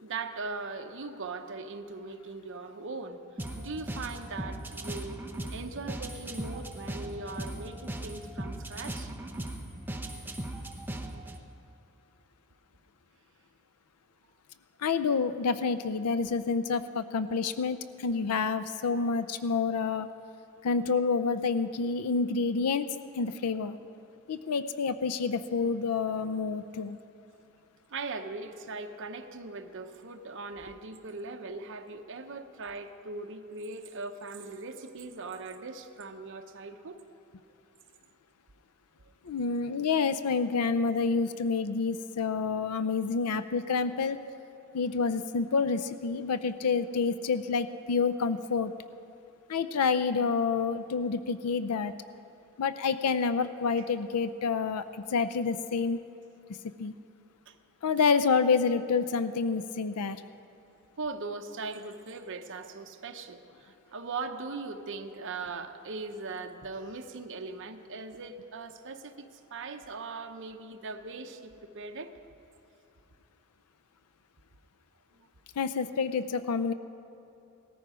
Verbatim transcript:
that uh, you got uh, into making your own. Do you find that you enjoy making more when you're making things from scratch? I do definitely. There is a sense of accomplishment, and you have so much more uh, control over the in- ingredients and the flavor. It makes me appreciate the food uh, more too. I agree. It's like connecting with the food on a deeper level. Have you ever tried to recreate a family recipes or a dish from your childhood? Mm, yes, my grandmother used to make these uh, amazing apple crumble. It was a simple recipe, but it uh, tasted like pure comfort. I tried uh, to replicate that, but I can never quite get uh, exactly the same recipe. Oh, there is always a little something missing there. Oh, those childhood favorites are so special. Uh, What do you think uh, is uh, the missing element? Is it a specific spice or maybe the way she prepared it? I suspect it's a combination.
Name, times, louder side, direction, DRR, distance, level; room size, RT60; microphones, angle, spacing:
voice 1, 0.0-3.2 3.6-5.2 5.5-9.1 26.8-26.9 27.9-37.0 53.8-53.9 57.5-57.6 61.0-72.1 75.1-75.3, right 3 dB, 55° right, 6 dB, 0.9 m, -40 dB
sound 1, 3.4-11.4, right 1 dB, 10° right, 0.7 m, -38 dB
voice 2, 14.8-20.1 20.6-22.9 23.1-23.8 24.3-27.0 39.2-44.2 44.7-48.7 49.5-51.9 52.6-56.0 56.8-56.9 57.8-60.2 75.6-76.7, left 5 dB, 85° left, 13 dB, 0.5 m, -28 dB
18.5 x 14.0 x 5.0 m, 2.7 s
head